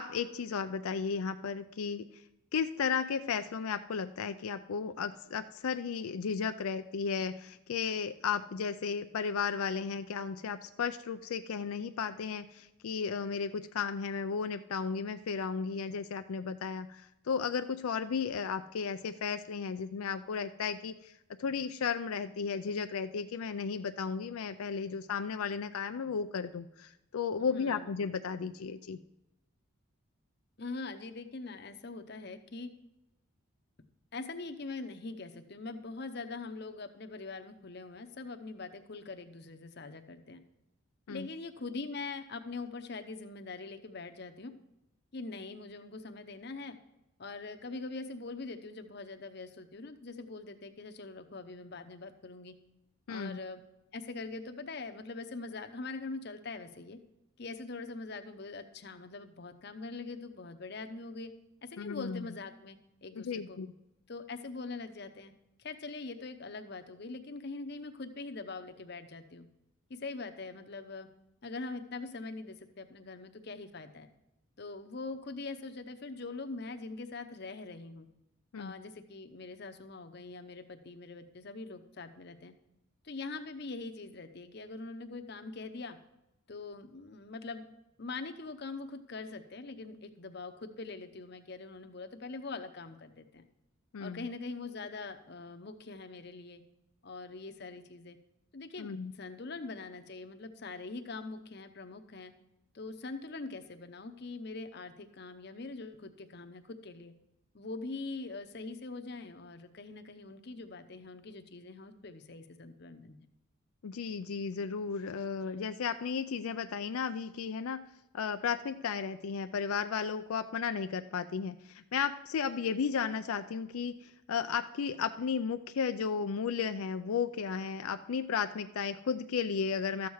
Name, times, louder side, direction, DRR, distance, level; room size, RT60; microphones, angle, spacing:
voice 1, 0.0-2.2 2.5-21.1 21.4-29.0 41.1-41.3 53.1-53.4 61.8-62.2 63.2-63.7 78.5-78.7 93.9-94.3 98.8-99.1 113.8-117.8 118.1-130.1, left 6 dB, 90° left, 9 dB, 0.4 m, -34 dB
voice 2, 27.4-27.9 30.6-32.7 34.1-40.4 41.1-44.5 45.1-46.8 47.2-52.5 53.1-53.6 53.9-57.0 57.4-61.3 61.6-63.6 64.1-65.3 65.6-69.5 69.9-71.1 71.4-74.1 74.6-78.1 78.6-82.5 83.0-86.0 86.5-87.7 88.0-93.4 94.0-96.6 97.0-98.2 98.5-102.3 102.7-107.1 107.5-113.2, left 3 dB, 50° left, 7 dB, 0.7 m, -43 dB
13.0 x 7.2 x 4.7 m, 0.93 s
head